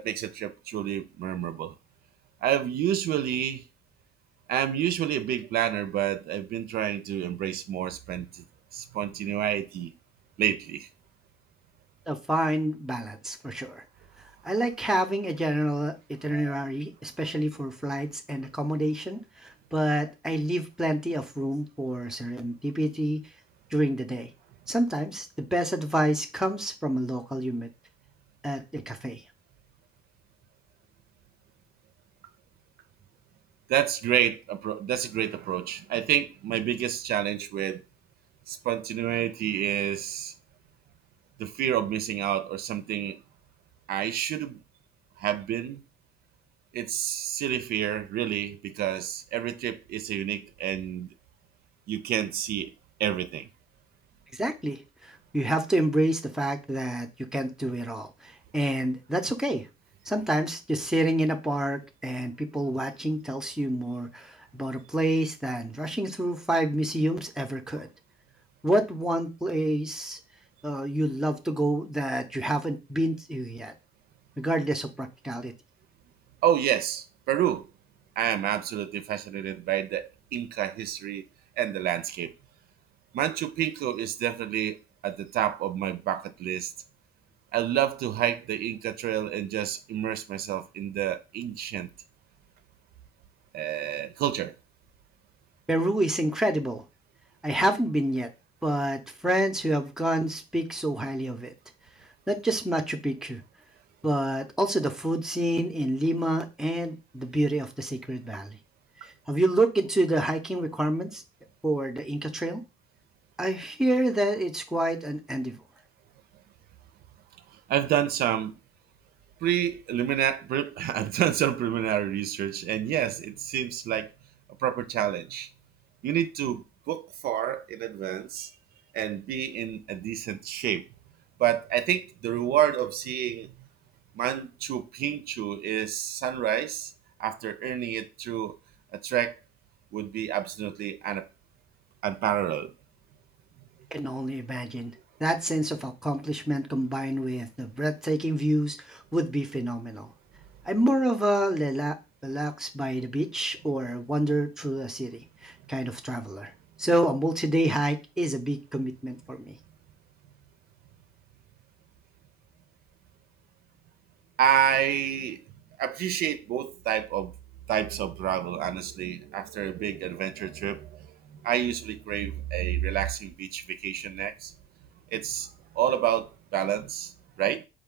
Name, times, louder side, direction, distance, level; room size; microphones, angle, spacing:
voice 1, 0.0-1.8 2.4-3.6 4.5-8.4 8.7-9.9 10.4-10.9 33.7-37.8 38.5-40.3 41.4-43.2 43.9-44.6 45.2-45.8 46.7-51.1 51.9-52.7 53.0-53.5 76.4-77.7 78.2-81.2 81.6-82.3 83.1-84.8 85.0-86.7 87.5-91.9 93.5-94.5 117.7-118.5 119.4-124.1 124.6-125.5 126.0-128.5 128.9-130.8 131.4-133.5 134.1-136.9 137.2-138.6 138.9-139.4 139.9-141.3 142.0-142.7 164.4-165.4 165.8-167.3 167.7-174.5 175.1-177.1 177.4-177.6, right 11 dB, 60° right, 0.4 m, -29 dB
voice 2, 12.1-13.8 14.4-23.2 23.7-24.3 24.7-27.7 28.4-29.2 54.4-59.7 60.1-67.9 68.6-70.2 70.6-73.7 74.4-75.5 95.7-96.8 97.4-98.3 98.6-101.5 102.3-103.4 104.0-108.6 109.0-111.2 111.6-112.6 113.4-115.6 143.9-144.9 145.2-150.1 150.6-152.0 152.2-156.5 156.8-159.6, right 1 dB, 5° right, 0.6 m, -28 dB
4.8 x 2.2 x 3.6 m
cardioid pair, 140°, 18 cm